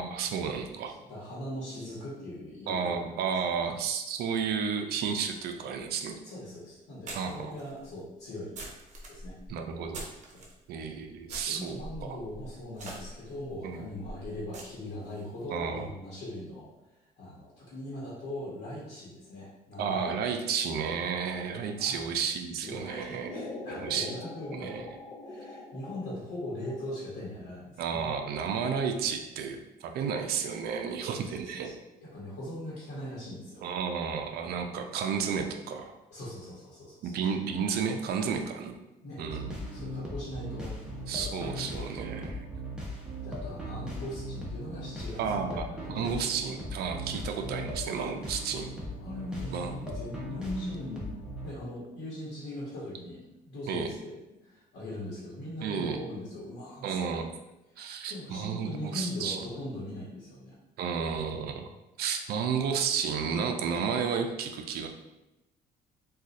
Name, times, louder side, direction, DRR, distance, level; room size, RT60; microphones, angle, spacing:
voice 1, 0.0-0.9 2.7-6.2 7.1-7.5 9.5-10.1 10.7-12.2 13.6-13.8 15.5-15.9 19.8-24.1 24.5-24.8 27.8-31.7 33.6-36.0 37.0-38.8 39.2-39.5 41.1-42.4 45.2-48.7 49.5-49.7 53.7-53.9 55.6-56.0 56.8-57.3 57.8-59.4 60.8-61.7 62.0-64.9, right 6 dB, 65° right, 4 dB, 0.4 m, -32 dB
voice 2, 0.9-3.6 6.2-8.5 9.1-9.4 10.3-10.4 10.8-10.9 11.4-16.7 17.2-20.4 21.1-22.0 22.6-24.8 25.2-28.1 31.3-31.7 32.0-33.6 36.1-37.1 39.0-41.5 41.9-42.0 43.2-46.4 49.0-51.1 51.4-54.1 54.4-57.0 57.8-60.6, left 1 dB, 80° left, -6 dB, 1.0 m, -40 dB
sound 1, 6.0-6.1 7.1-10.5 11.3-15.2, right 1 dB, 45° right, 0.8 m, -44 dB
sound 2, 23.2-27.3, left 3 dB, 30° left, 0.4 m, -43 dB
love technohouse & peace, 39.3-51.5, equal, 5° right, 0.8 m, -38 dB
3.9 x 2.4 x 2.5 m, 0.96 s
cardioid pair, 110°, 17 cm